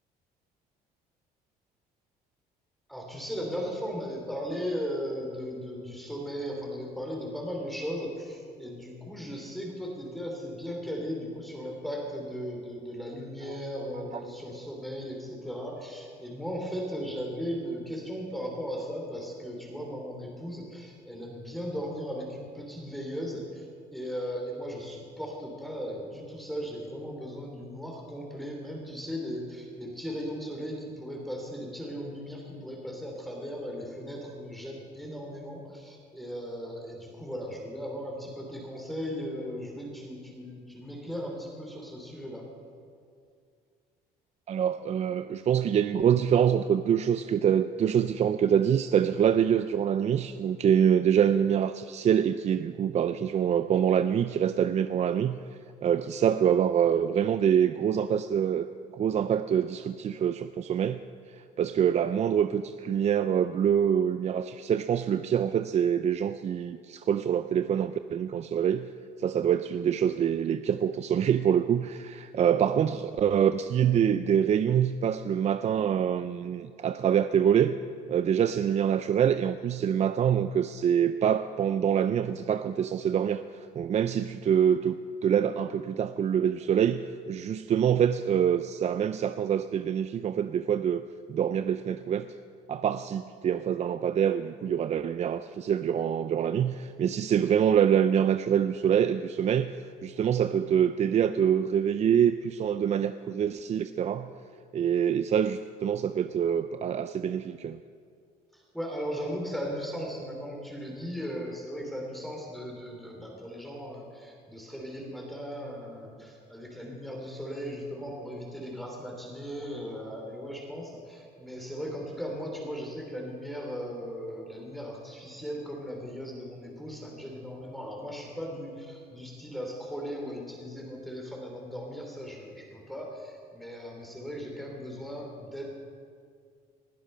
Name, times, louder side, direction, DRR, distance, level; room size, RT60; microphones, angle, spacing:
voice 1, 2.9-23.7 23.9-42.4 108.5-135.6, equal, ahead, -2 dB, 3.2 m, -37 dB
voice 2, 44.5-55.4 55.8-58.7 58.9-61.0 61.4-68.9 69.2-77.8 78.1-85.0 85.2-91.0 91.3-92.3 92.7-99.7 100.0-104.3 104.7-107.8, right 8 dB, 40° right, 11 dB, 0.5 m, -25 dB
20.0 x 11.5 x 5.6 m, 2.2 s
cardioid pair, 110°, 17 cm